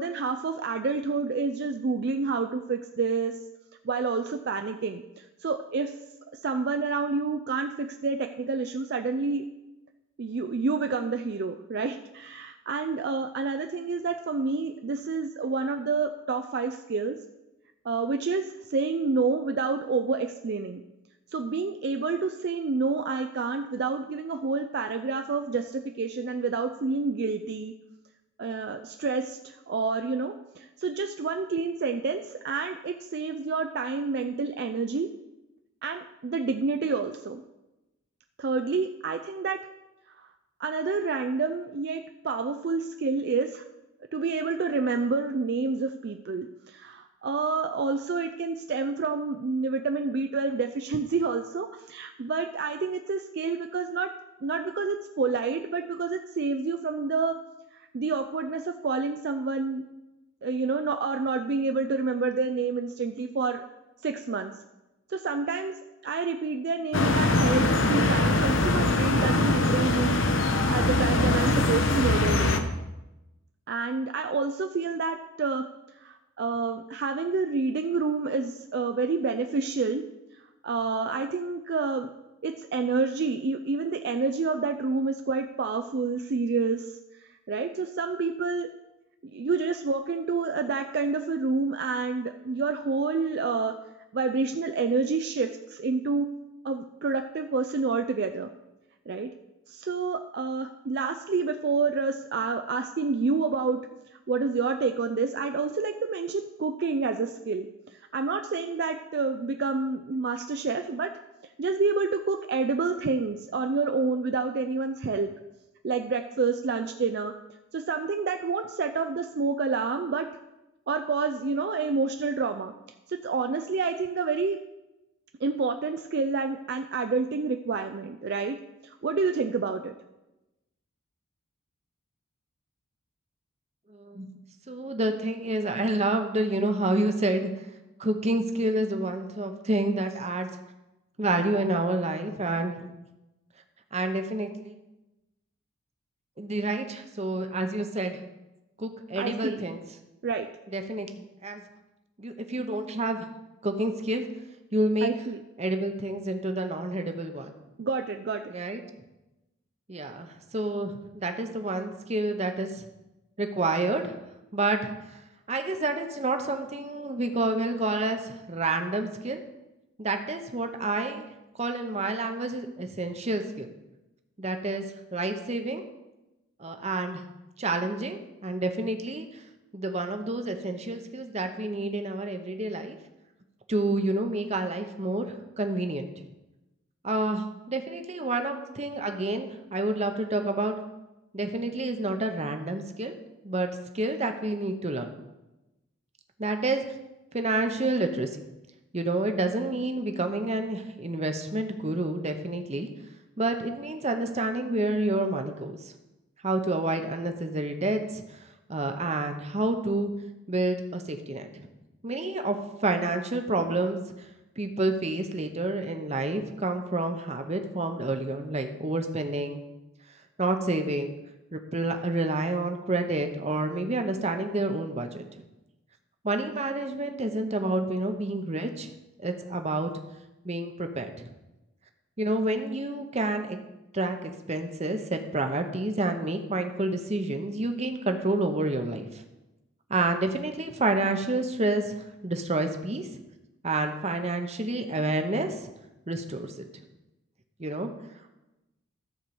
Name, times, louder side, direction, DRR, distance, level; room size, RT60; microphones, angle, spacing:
voice 1, 0.0-3.3 3.8-5.9 6.4-9.5 10.2-17.2 17.9-20.8 21.3-27.7 28.4-35.1 35.8-37.4 38.4-39.6 40.6-43.6 44.1-54.1 54.4-57.3 57.8-59.8 60.4-63.6 64.0-64.5 65.1-65.7 66.0-70.2 70.7-72.6 73.7-75.6 76.0-80.1 80.6-82.1 82.4-86.9 87.2-88.7 89.3-93.7 94.1-96.3 96.6-98.5 99.1-99.3 99.7-103.8 104.3-107.7 108.1-111.1 111.6-115.3 115.8-117.3 117.7-120.3 120.9-122.7 123.1-124.6 125.4-128.6 128.8-129.9 149.2-149.6 150.2-150.5 155.0-155.4 157.8-158.5, right 4 dB, 50° right, 7 dB, 0.4 m, -28 dB
sound 1, 66.9-72.6, left 2 dB, 65° left, 0.9 m, -23 dB
voice 2, 133.9-134.3 134.7-137.5 138.0-140.5 141.2-142.9 143.9-144.8 146.4-148.2 148.8-149.8 150.7-151.6 152.2-153.3 153.6-154.2 154.7-155.1 155.6-157.5 158.5-158.8 159.9-162.8 163.4-164.2 164.5-164.9 165.5-169.4 170.0-171.2 171.6-173.7 174.4-174.8 175.1-175.8 176.6-177.2 177.6-179.4 179.7-183.0 183.7-186.2 187.0-190.8 191.3-193.1 193.4-195.1 196.4-196.8 197.3-198.4 198.9-202.9 203.4-205.9 206.4-210.1 210.5-211.7 212.0-214.0 214.6-219.6 220.4-221.2 221.5-225.4 226.2-228.9 229.2-229.9 230.4-231.1 232.2-233.6 233.9-239.2 239.9-241.9 242.2-243.1 243.6-245.5 246.1-246.8 247.6-247.9, right 2 dB, 30° right, 7 dB, 0.8 m, -29 dB
13.0 x 4.5 x 7.0 m, 0.98 s
head